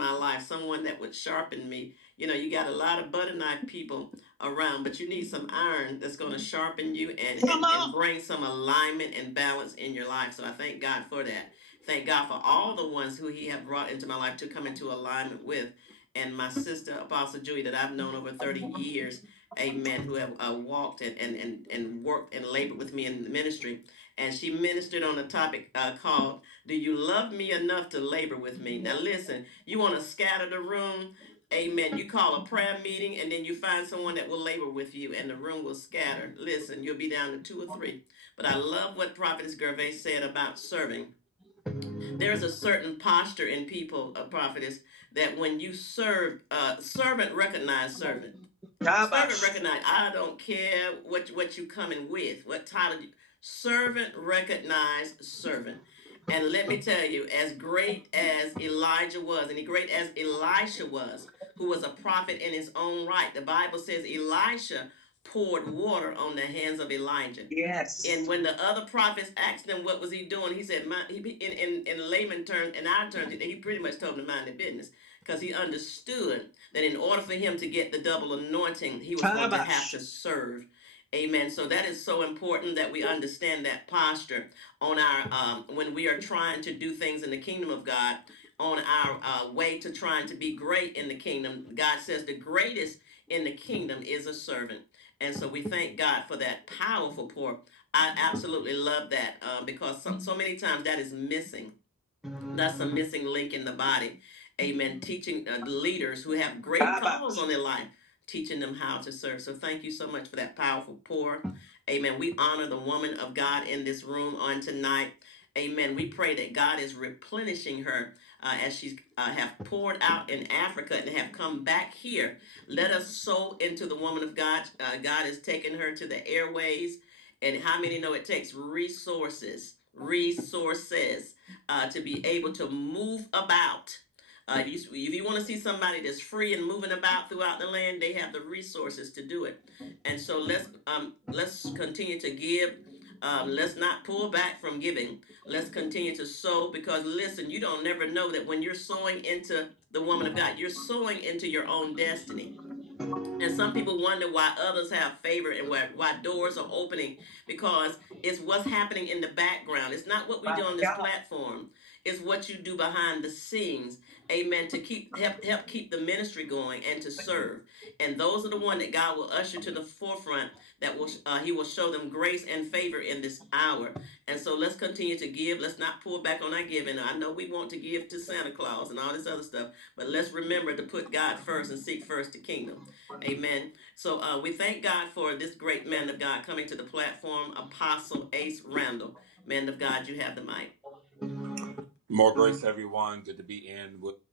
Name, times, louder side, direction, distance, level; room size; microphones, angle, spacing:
voice 1, 0.0-1.9 2.2-4.1 4.4-19.2 19.6-26.3 26.7-41.1 42.0-48.3 49.1-53.1 53.4-61.2 61.6-64.9 65.2-67.5 68.0-76.5 76.7-101.7 102.5-107.9 108.3-111.4 111.9-134.0 134.3-142.7 143.2-152.5 153.4-189.1 189.5-190.7, left 5 dB, 50° left, 0.7 m, -31 dB
voice 2, 7.4-7.9 18.0-18.1 18.4-19.1 19.7-19.9 28.7-29.0 37.7-37.8 41.7-42.5 48.0-48.1 48.8-49.5 56.1-56.2 56.7-56.8 67.5-68.1 79.2-79.9 83.0-83.2 100.1-100.3 102.2-102.9 104.6-104.7 106.8-107.4 130.0-130.1 139.8-139.9 141.6-141.8 145.8-145.9 150.1-150.3 152.3-153.8 160.5-161.1 174.3-174.4 180.1-180.2 183.1-183.3 185.9-186.1 190.8-191.7 192.4-192.5, equal, ahead, 0.5 m, -32 dB
voice 3, 192.1-194.1, right 7 dB, 70° right, 0.4 m, -27 dB
3.2 x 3.0 x 4.1 m
head